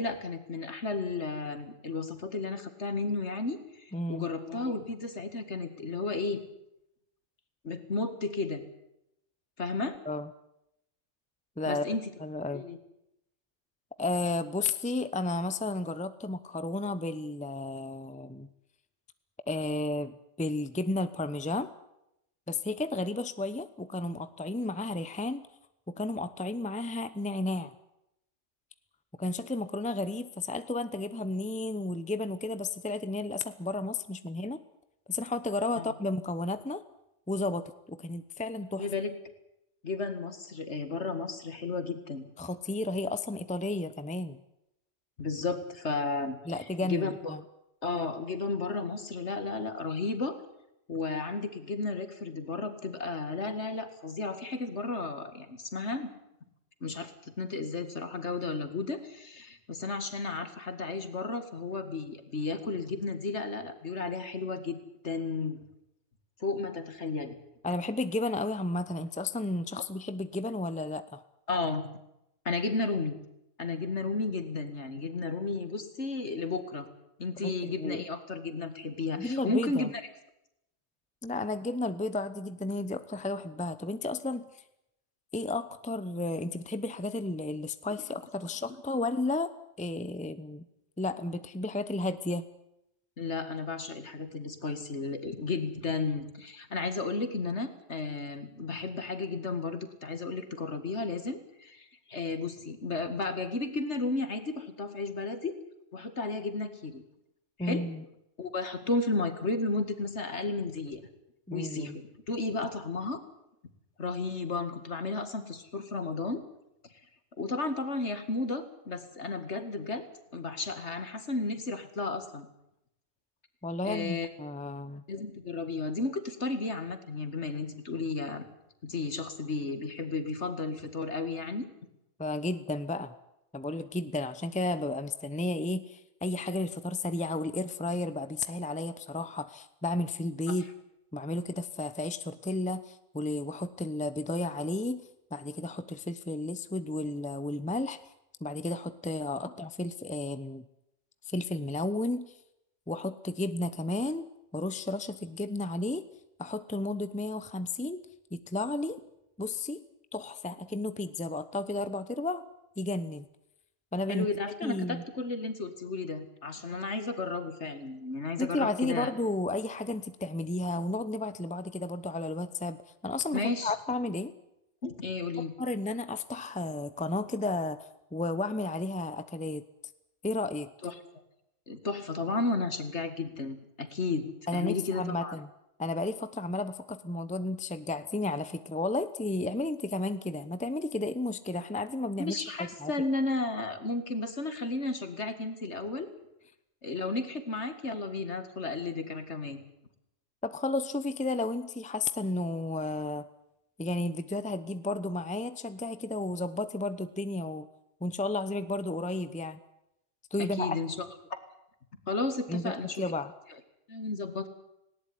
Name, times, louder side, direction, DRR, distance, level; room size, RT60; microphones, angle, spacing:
voice 1, 0.0-6.4 7.6-8.6 9.6-10.0 11.7-12.1 12.5-12.8 35.7-35.9 38.8-39.1 39.8-42.3 45.2-47.3 47.8-50.4 50.9-56.1 56.8-64.8 65.0-65.6 66.4-67.4 71.5-71.9 72.5-73.1 73.6-76.9 77.2-79.9 88.7-88.8 93.2-105.5 105.9-107.0 107.6-107.9 108.4-111.0 111.5-113.2 114.0-116.4 117.4-120.1 120.3-122.5 123.8-124.3 125.1-128.4 128.8-131.7 149.4-149.5 164.1-169.1 173.3-173.8 174.8-175.5 180.8-180.9 181.7-185.4 192.2-196.1 196.8-199.6 210.4-211.1 212.1-213.0 213.9-214.5, left 3 dB, 65° left, 9 dB, 2.3 m, -33 dB
voice 2, 3.9-4.2 10.1-10.3 11.6-11.9 12.2-12.6 14.0-18.5 19.5-21.7 22.5-25.4 25.9-27.7 29.2-34.6 35.1-36.8 37.3-38.9 42.4-44.4 46.5-47.4 67.6-71.2 77.4-78.0 79.2-79.9 81.2-84.5 85.3-89.5 89.8-90.7 91.0-92.4 107.6-108.0 111.5-111.9 123.6-125.0 132.2-133.1 133.5-140.6 141.1-145.0 145.3-148.0 148.4-150.6 151.3-152.3 152.9-154.3 154.5-156.1 156.4-158.0 158.3-159.0 159.4-159.8 160.1-162.4 162.8-163.2 163.9-164.3 164.6-165.0 168.4-172.8 173.0-174.3 175.4-179.6 180.2-180.7 184.5-185.5 185.8-192.9 200.4-203.3 203.8-207.7 208.0-209.6 210.3-210.8 212.5-213.3, left 2 dB, 5° left, 13 dB, 0.8 m, -33 dB
19.0 x 18.0 x 9.7 m, 0.82 s
omnidirectional pair, 1.3 m